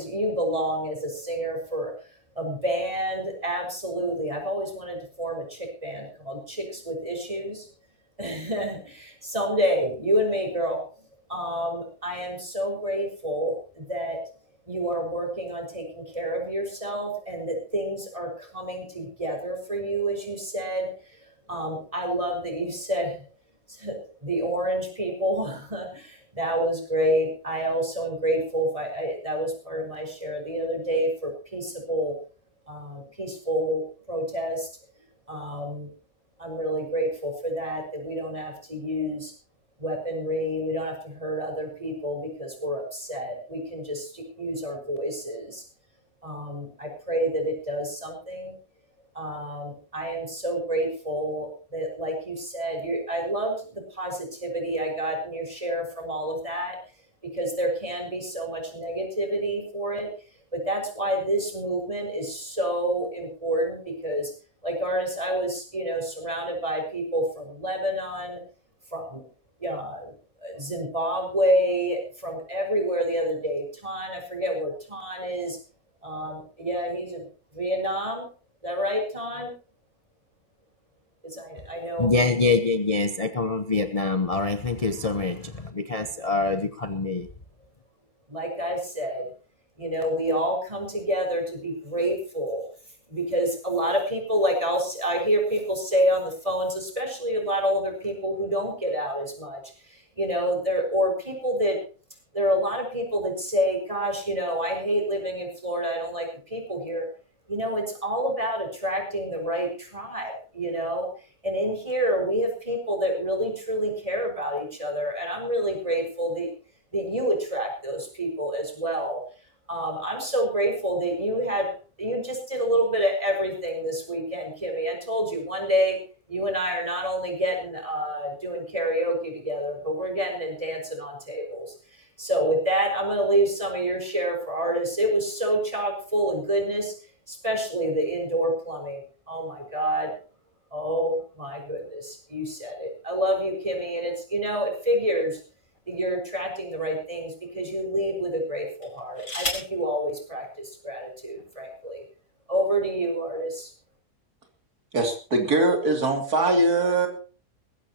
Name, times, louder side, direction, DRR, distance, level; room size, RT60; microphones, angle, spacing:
voice 1, 0.0-1.9 2.4-7.7 8.2-10.8 11.3-14.2 14.7-21.2 21.5-23.2 23.7-32.2 32.7-34.7 35.3-35.9 36.4-39.3 39.8-45.6 46.2-48.6 49.1-56.8 57.3-60.1 60.5-64.3 64.6-68.4 68.9-69.2 69.6-75.6 76.0-77.2 77.6-78.3 78.6-79.5 81.2-82.3 88.3-89.3 89.8-92.7 93.1-101.8 102.3-107.1 107.5-111.1 111.4-116.5 116.9-119.2 119.7-126.0 126.3-136.9 137.3-140.1 140.7-145.4 145.9-152.0 152.5-153.7, right 1 dB, 20° right, 2 dB, 5.6 m, -28 dB
voice 2, 82.0-87.3, left 3 dB, 25° left, 8 dB, 0.9 m, -25 dB
sound 1, 145.0-146.2 147.0-147.1 148.8-149.8 151.0-151.1 151.4-151.8, left 2 dB, 55° left, 5.5 m, -35 dB
voice 3, 154.9-157.1, right 2 dB, 75° right, 4 dB, 3.4 m, -22 dB
20.5 x 16.0 x 3.0 m, 0.36 s
omnidirectional pair, 1.6 m